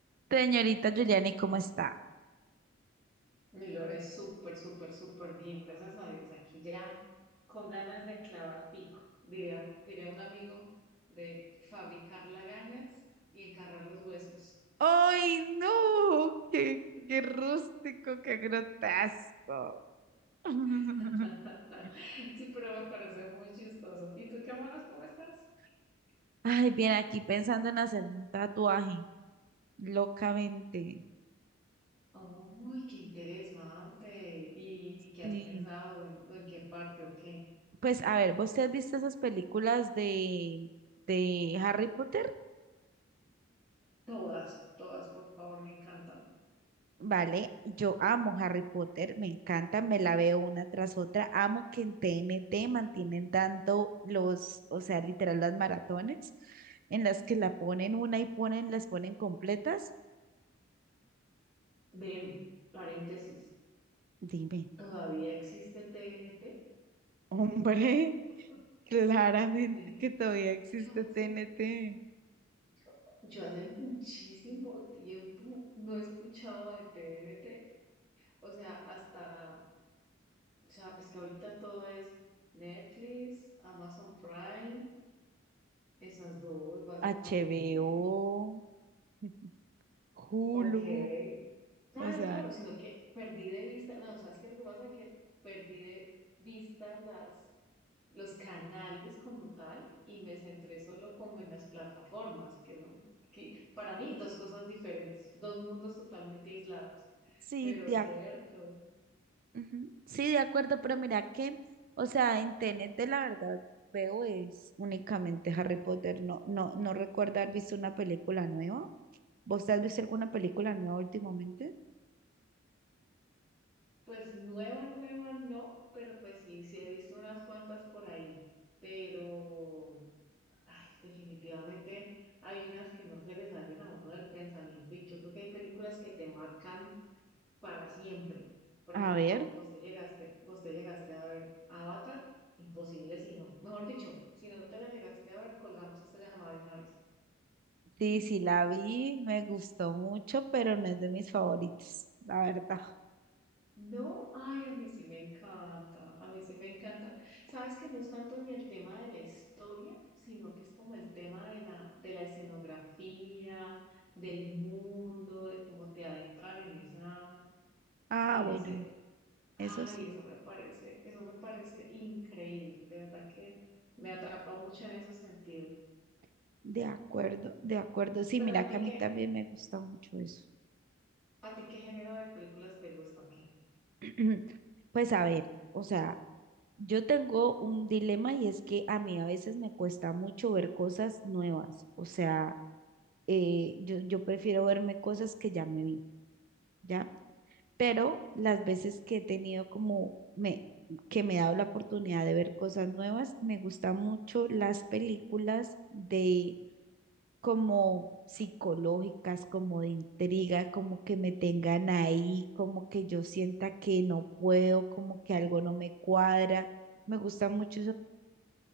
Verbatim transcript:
Señorita Giuliani, ¿cómo está? Lore, súper, súper, súper bien, gracias a Dios. Aquí ya con ganas de clavar pico, diría, diría un amigo, de fabricar lagañas y encarrar los huesos. ¡Ay, no! ¡Qué, qué rústico, qué grotesco! Sí, pero me parece muy chistoso. ¿Y tú qué más? ¿Cómo estás? Ay, bien, aquí pensando en hacer un tatuaje, locamente. ¡Uy, qué interesante! ¿Y, y qué has Sí. pensado? ¿En, en qué parte o qué? Pues, a ver, ¿usted has visto esas películas de, de Harry Potter? Todas, todas, por favor, me encantan. Vale, yo amo Harry Potter, me encanta, me la veo una tras otra. Amo que en T N T mantienen dando los, o sea, literal las maratones, en las que la ponen una y ponen, las ponen completas. Ven, paréntesis, Dime, ¿todavía existe T N T? hombre, claramente que todavía existe T N T. Yo hace muchísimo tiempo no he escuchado de T N T. O sea, hasta, o sea, es que ahorita todo es Netflix, Amazon Prime, esas dos, básicamente. H B O, Ok. Hulu, o Claro, sea, claro, sino que perdí de vista, no, ¿sabes qué es lo que pasa? Que perdí de vista las, los canales como tal y me centré solo como en las plataformas, que son, que para mí dos cosas diferentes, dos mundos totalmente aislados. sí, Pero de cierto, Ujú. Sí, de acuerdo, pero mira que, o sea, en T N T la verdad veo es únicamente Harry Potter, no, no, no recuerdo haber visto una película nueva. ¿Vos te has visto alguna película nueva últimamente? pues nueva, nueva no, pero pues sí, sí he visto unas cuantas por ahí. Pero, ay, definitivamente hay unas que no se le salen a uno del pensamiento y yo creo que hay películas que te marcan para siempre. Por A ejemplo, vos ver. te llegaste, vos te llegaste a ver Avatar, imposible si no. Mejor dicho, si no te la llegaste a ver, colgamos esta llamada de una vez. Sí, sí la vi, me gustó mucho, pero no es de mis favoritos, la verdad. No, ay, a mí sí me encanta, a mí sí me encanta. Sabes que no es tanto ni el tema de la historia, sino que es como el tema de la, de la escenografía, del mundo, de cómo te adentran en esa, Ah, en ese, bueno, eso ay, eso sí. me parece, eso me parece increíble, de verdad que me atrapa mucho en ese sentido. De acuerdo, de acuerdo. Sí, Pero a mira que ti a mí qué, también me gusta mucho eso. a ti qué género de películas te gusta o qué. Pues a ver, o sea, yo tengo un dilema y es que a mí a veces me cuesta mucho ver cosas nuevas. O sea, eh, yo, yo prefiero verme cosas que ya me vi, ¿ya? Pero las veces que he tenido como me, que me he dado la oportunidad de ver cosas nuevas, me gustan mucho las películas de como psicológicas, como de intriga, como que me tengan ahí, como que yo sienta que no puedo, como que algo no me cuadra. Me gusta mucho eso.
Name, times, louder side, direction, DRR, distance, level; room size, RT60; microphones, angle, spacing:
voice 1, 0.3-2.0 14.8-16.8 17.1-19.1 19.5-19.8 20.4-21.3 26.4-29.1 29.8-31.0 35.2-35.6 37.8-40.7 41.1-42.3 47.0-56.2 56.5-59.8 64.2-64.7 67.3-68.1 68.9-72.0 87.0-88.6 89.2-89.5 90.2-91.1 92.0-92.4 107.5-108.1 109.5-111.6 112.0-113.6 113.9-114.5 114.8-118.9 119.5-121.7 138.9-139.5 148.0-151.9 152.2-152.9 168.1-168.8 169.6-169.9 176.6-180.4 184.0-184.4 184.9-185.4 185.7-186.1 186.8-191.7 192.0-192.5 193.3-196.0 196.8-197.1 197.8-200.1 200.4-200.6 200.9-206.5 207.4-208.1 208.3-216.7 217.1-217.9, right 5 dB, 45° right, 12 dB, 0.3 m, -32 dB
voice 2, 3.5-7.0 7.5-10.7 11.1-12.9 13.3-14.5 17.0-17.1 20.6-25.3 32.1-37.4 44.1-46.3 61.9-62.4 62.7-63.5 64.8-66.6 67.3-67.6 69.7-70.0 70.8-71.3 72.9-73.0 73.2-77.6 78.2-79.6 80.7-82.1 82.5-84.9 86.0-87.9 90.5-91.4 91.9-95.1 95.4-96.1 96.4-97.3 98.1-103.0 103.3-106.9 107.2-108.8 124.1-128.4 128.8-130.0 130.7-137.0 137.6-138.4 138.9-142.3 142.6-146.8 148.1-148.4 153.8-167.4 168.3-168.8 169.6-173.6 174.0-175.7 178.4-179.0 181.4-183.5, equal, 5° left, -13 dB, 1.9 m, -45 dB
9.8 x 3.8 x 4.1 m, 1.2 s
head